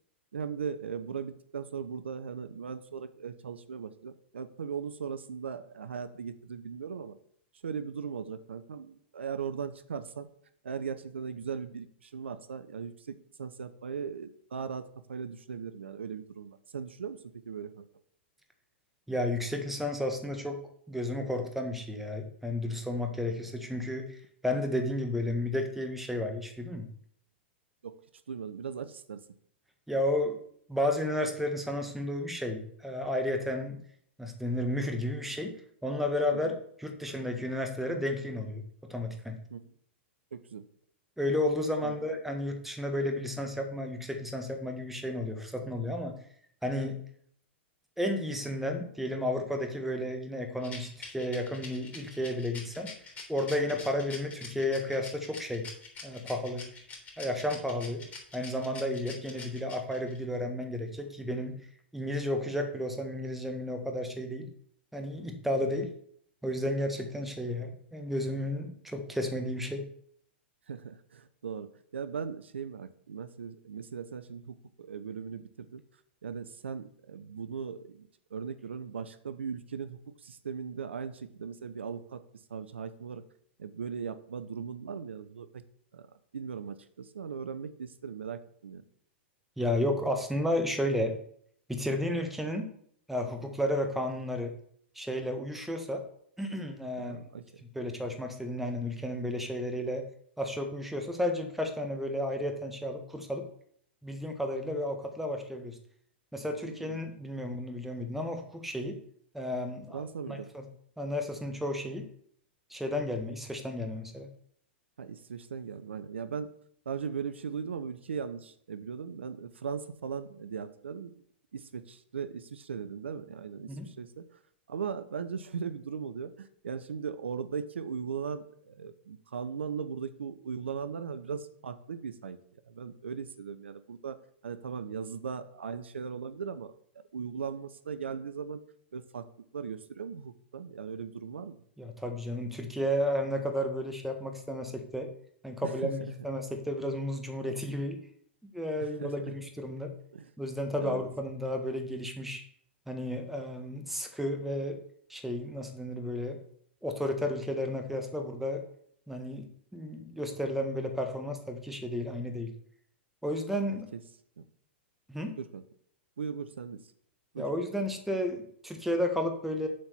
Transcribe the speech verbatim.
Hem de e, bura bittikten sonra burada yani mühendis olarak e, çalışmaya başlayacağım. Yani tabii onun sonrasında e, hayatta getirir bilmiyorum ama şöyle bir durum olacak kankam. Eğer oradan çıkarsam, eğer gerçekten de güzel bir birikmişim varsa yani yüksek lisans yapmayı daha rahat kafayla düşünebilirim yani öyle bir durum var. Sen düşünüyor musun peki böyle kankam? Ya yüksek lisans aslında çok gözümü korkutan bir şey ya. Ben dürüst olmak gerekirse. Çünkü ben de dediğin gibi böyle müdek diye bir şey var. Hiç duydun mu? Yok hiç duymadım. Biraz aç istersen. Ya o bazı üniversitelerin sana sunduğu bir şey. E, ayrıyeten nasıl denir mühür gibi bir şey. Onunla Evet. beraber yurt dışındaki üniversitelere denkliğin oluyor otomatikman. Hı. Çok güzel. Öyle olduğu zaman da hani yurt dışında böyle bir lisans yapma, yüksek lisans yapma gibi bir şeyin oluyor, fırsatın oluyor ama hani en iyisinden diyelim Avrupa'daki böyle yine ekonomisi Türkiye'ye yakın bir ülkeye bile gitsen orada yine para birimi Türkiye'ye kıyasla çok şey e, pahalı. Yaşam pahalı. Aynı zamanda yeni bir dili, apayrı bir dil öğrenmen gerekecek ki benim İngilizce okuyacak bile olsam İngilizcem yine o kadar şey değil. Hani iddialı değil. O yüzden gerçekten şey ya, gözümün çok kesmediği bir şey. Doğru. Ya ben şey merak ettim. Mesela, mesela sen şimdi hukuk e, bölümünü bitirdin. Yani sen e, bunu örnek veriyorum başka bir ülkenin hukuk sisteminde aynı şekilde mesela bir avukat, bir savcı, hakim olarak e, böyle yapma durumun var mı? Yani bunu pek e, bilmiyorum açıkçası. Hani öğrenmek de isterim. Merak ettim yani. Ya yok aslında şöyle bitirdiğin ülkenin e, hukukları ve kanunları şeyle uyuşuyorsa e, Okey. gidip böyle çalışmak istediğin aynen ülkenin böyle şeyleriyle az çok uyuşuyorsa sadece birkaç tane böyle ayrıyeten şey alıp kurs alıp bildiğim kadarıyla bir avukatlığa başlayabiliyorsun. Mesela Türkiye'nin bilmiyorum bunu biliyor muydun ama hukuk şeyi e, Fransa mıydı? anayasa- anayasasının çoğu şeyi şeyden gelme İsveç'ten gelme mesela. Ha İsveç'ten geldim aynen. Ya ben daha önce böyle bir şey duydum ama ülkeyi yanlış e, biliyordum. Ben e, Fransa falan diye hatırladım. İsveç'te, İsviçre dedin değil mi? Ya, aynen Hı hı. İsviçre ise. Ama bence şöyle bir durum oluyor. Yani şimdi oradaki uygulanan e, kanunlarla buradaki u- uygulananlar hani biraz farklı bir sanki. Yani ben öyle hissediyorum. Yani burada hani tamam yazıda aynı şeyler olabilir ama yani uygulanmasına geldiği zaman böyle farklılıklar gösteriyor mu hukukta? Yani öyle bir durum var mı? Ya tabii canım Türkiye her ne kadar böyle şey yapmak istemesek de hani kabullenmek istemesek de biraz muz cumhuriyeti gibi e, yola girmiş durumda. O yüzden tabii Evet. Avrupa'nın daha böyle gelişmiş hani e, sıkı ve şey nasıl denir böyle otoriter ülkelerine kıyasla burada hani gösterilen böyle performans tabii ki şey değil aynı değil. O yüzden Kes. hı? Buyur kanka. Buyur buyur sendesin. Ya Buyur. o yüzden işte Türkiye'de kalıp böyle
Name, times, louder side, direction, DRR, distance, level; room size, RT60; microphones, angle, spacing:
voice 1, 0.3-7.1 7.6-10.3 10.6-17.2 17.4-17.9 27.8-28.0 28.3-29.2 36.3-36.6 39.5-39.6 40.3-40.7 41.8-41.9 65.6-65.7 70.7-75.8 76.2-82.2 82.5-83.2 83.6-85.6 85.9-86.1 86.3-88.8 97.0-97.6 106.6-107.0 109.9-110.5 115.0-116.5 116.9-121.2 121.5-124.3 124.7-132.4 132.6-134.2 134.4-138.6 138.9-139.3 139.5-141.6 145.6-145.7 148.8-149.1 150.1-150.3 150.8-151.0 163.7-164.0 164.4-164.5 165.4-165.6 166.2-166.8 167.3-167.5, right 6 dB, 80° right, 12 dB, 0.6 m, -38 dB
voice 2, 19.1-20.6 20.9-24.2 24.4-26.9 29.9-30.4 30.7-33.8 34.2-35.5 35.8-39.4 41.2-46.1 46.6-47.0 48.0-52.9 53.3-55.7 56.0-56.7 57.2-58.0 58.3-61.6 61.9-64.5 64.9-65.9 66.4-69.8 89.6-91.2 91.7-92.7 93.1-94.5 94.9-96.0 96.4-97.2 97.7-100.0 100.4-103.4 104.0-105.8 106.3-109.0 109.3-110.6 111.0-112.1 112.7-114.3 123.7-123.9 141.8-145.1 145.4-148.0 148.5-149.9 150.4-152.4 152.9-154.8 155.1-156.4 156.8-158.6 159.1-159.5 159.7-162.5 163.2-163.9 165.1-165.4 167.4-169.7, left 1 dB, 5° right, 4 dB, 1.5 m, -32 dB
Rattle, 50.6-60.2, left 4 dB, 25° left, 3.6 m, -45 dB
7.6 x 4.4 x 6.9 m, 0.63 s
hypercardioid pair, 105°, 6 cm